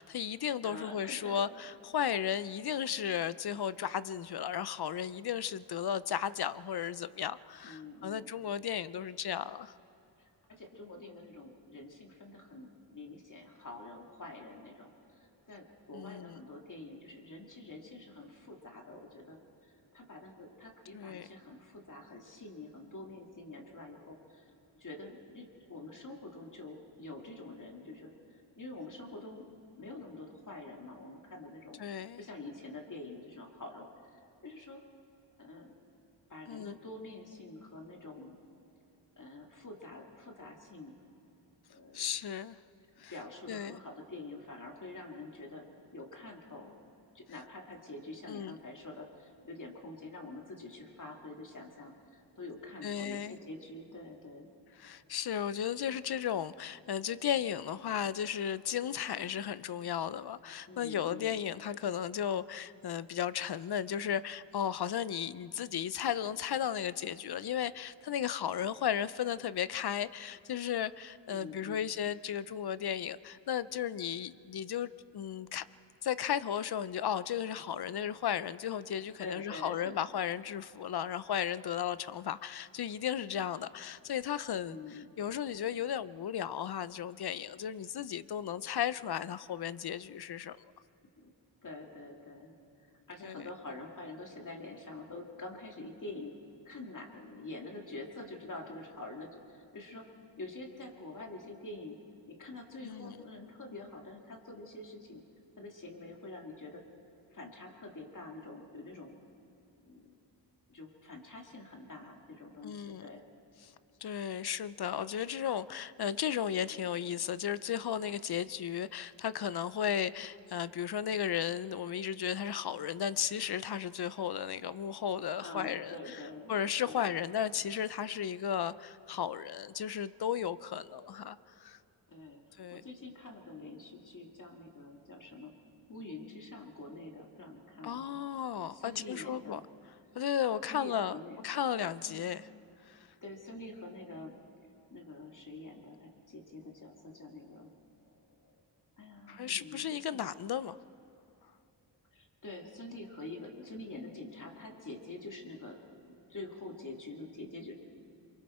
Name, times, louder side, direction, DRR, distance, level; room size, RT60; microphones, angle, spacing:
voice 1, 0.0-9.7 15.9-16.4 20.9-21.3 31.8-32.2 36.5-36.8 41.9-42.6 43.0-43.1 43.5-43.8 48.3-48.6 52.8-53.4 54.8-75.6 76.0-90.6 93.2-93.5 102.8-103.2 112.6-113.1 113.6-113.7 114.0-126.0 126.5-131.8 132.6-132.8 137.8-139.6 140.2-141.2 141.4-142.5 142.9-143.1 149.3-150.8, left 9 dB, 60° left, 16 dB, 0.6 m, -35 dB
voice 2, 0.6-1.4 7.6-8.3 10.2-19.4 19.9-24.5 24.8-31.8 32.2-33.9 34.4-34.8 35.4-35.9 36.3-38.4 39.2-41.0 41.7-42.0 43.1-45.7 45.9-46.7 47.1-54.5 60.7-61.4 71.3-71.9 79.2-79.9 84.6-85.1 91.2-91.3 91.6-92.5 93.1-96.3 96.6-100.0 100.4-102.0 102.3-105.2 105.6-106.8 107.3-109.2 109.8-110.1 110.7-113.2 125.4-126.5 126.8-127.1 132.1-135.5 135.9-138.2 138.7-139.6 140.1-140.3 140.7-141.4 142.0-142.2 143.2-144.4 144.9-147.7 148.4-148.6 149.0-150.2 152.1-155.8 156.3-157.7, left 2 dB, 45° left, 1 dB, 2.2 m, -46 dB
29.0 x 23.5 x 4.3 m, 2.8 s
wide cardioid pair, 140°, 44 cm